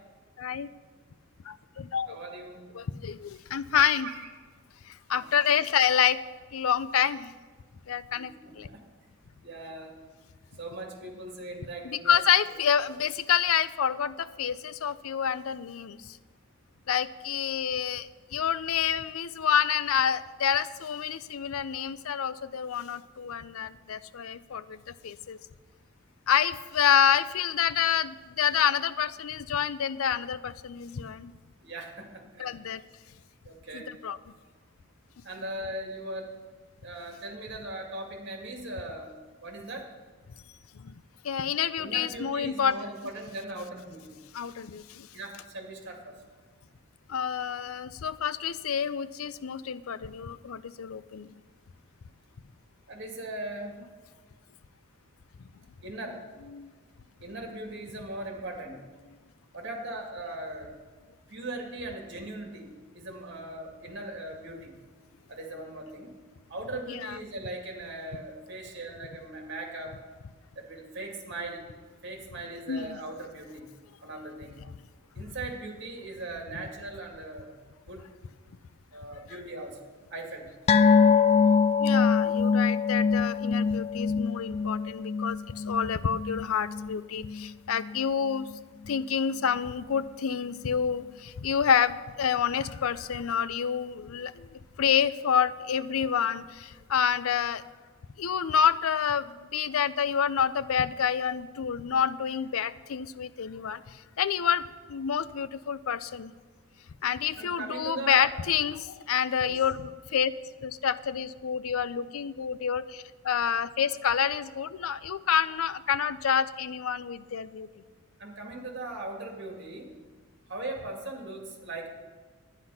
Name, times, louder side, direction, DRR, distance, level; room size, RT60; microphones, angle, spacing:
voice 1, 0.4-0.7 1.5-2.2 2.7-4.1 5.1-6.2 6.5-7.3 7.9-8.3 8.6-8.7 11.8-16.1 16.9-25.4 26.3-31.3 32.4-32.8 33.7-34.2 40.7-40.9 41.2-42.8 44.3-45.1 47.1-51.3 56.5-56.7 66.9-67.2 72.7-73.0 81.8-88.5 88.9-94.5 94.8-97.6 98.2-103.8 104.2-106.3 107.0-110.3 110.6-117.7, left 8 dB, 90° left, 16 dB, 0.5 m, -28 dB
voice 2, 2.1-2.6 4.0-4.3 5.2-5.3 8.1-8.8 9.4-9.9 10.6-12.2 31.6-32.5 33.4-33.9 35.2-36.3 36.8-39.1 39.4-39.9 41.8-44.2 45.1-46.2 52.9-53.7 55.8-56.2 57.2-58.8 59.5-60.7 61.3-64.7 65.3-66.1 66.5-70.0 70.6-71.6 72.0-73.7 74.0-74.6 75.1-78.1 78.9-79.8 80.1-80.5 107.4-108.2 109.4-109.6 118.2-119.9 120.5-121.9, right 2 dB, 55° right, 1 dB, 2.2 m, -39 dB
mixing bowl ring, 80.7-87.5 87.8-88.0 88.4-88.5, left 5 dB, 30° left, 0.4 m, -24 dB
11.0 x 10.0 x 5.7 m, 1.4 s
head